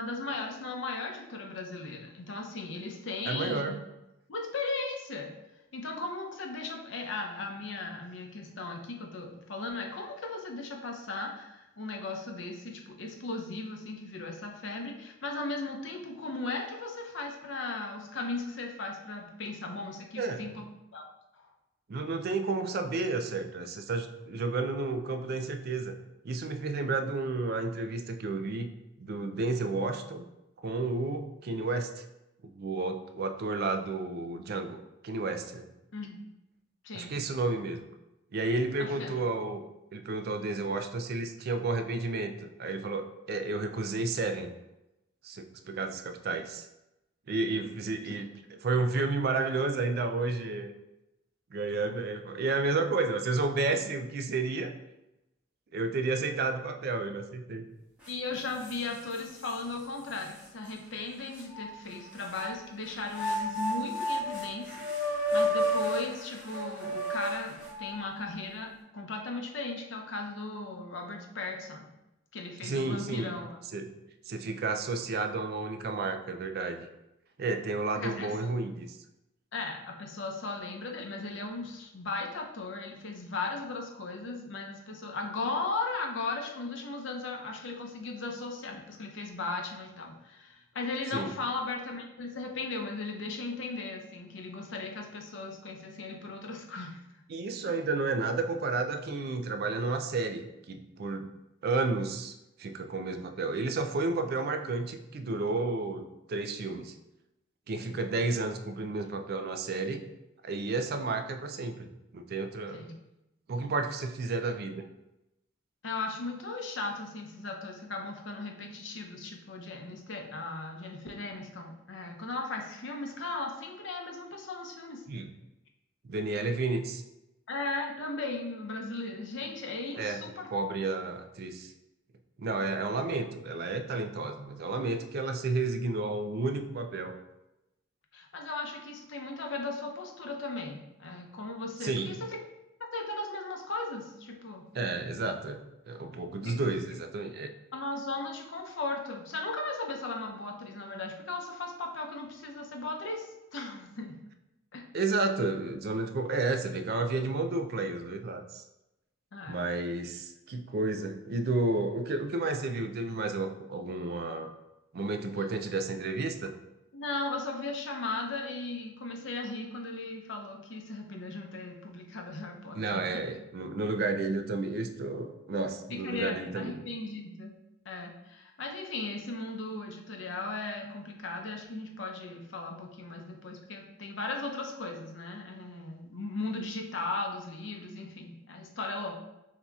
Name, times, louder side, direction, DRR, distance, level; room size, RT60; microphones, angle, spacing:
voice 1, 0.0-3.7 4.3-5.3 5.7-20.6 20.9-21.1 21.4-21.5 35.9-36.2 36.8-37.2 38.8-39.2 47.6-47.7 48.0-48.2 58.1-71.9 72.3-73.5 78.0-78.5 79.5-97.3 107.8-108.0 112.7-113.0 115.8-125.0 127.5-130.5 138.1-142.3 142.9-144.7 146.4-146.6 147.7-154.2 154.7-154.9 159.3-159.6 166.9-173.2 175.9-177.6 177.9-189.1, left 3 dB, 80° left, 2 dB, 0.6 m, -37 dB
voice 2, 3.2-3.8 20.2-20.5 21.9-25.9 26.2-28.7 29.0-30.2 30.6-32.0 32.6-34.8 35.0-35.7 36.9-37.9 38.3-39.6 39.9-44.5 45.2-46.7 47.3-48.3 48.6-50.7 51.5-54.7 55.7-57.7 72.6-73.4 73.7-73.9 74.3-76.9 77.4-79.0 91.1-91.3 97.3-101.3 101.6-106.9 107.7-110.0 110.4-112.9 113.5-114.8 125.1-125.3 126.0-127.0 130.0-130.2 130.5-131.7 132.4-137.2 141.8-142.1 144.7-147.5 154.9-158.6 159.4-164.5 164.9-166.5 172.7-176.8, right 3 dB, 55° right, 7 dB, 0.4 m, -31 dB
sound 1, 58.0-58.1 58.6-59.5 60.2-60.3 61.4-62.5 63.1-68.0, equal, 5° right, 1.4 m, -32 dB
7.0 x 2.8 x 2.4 m, 0.93 s
head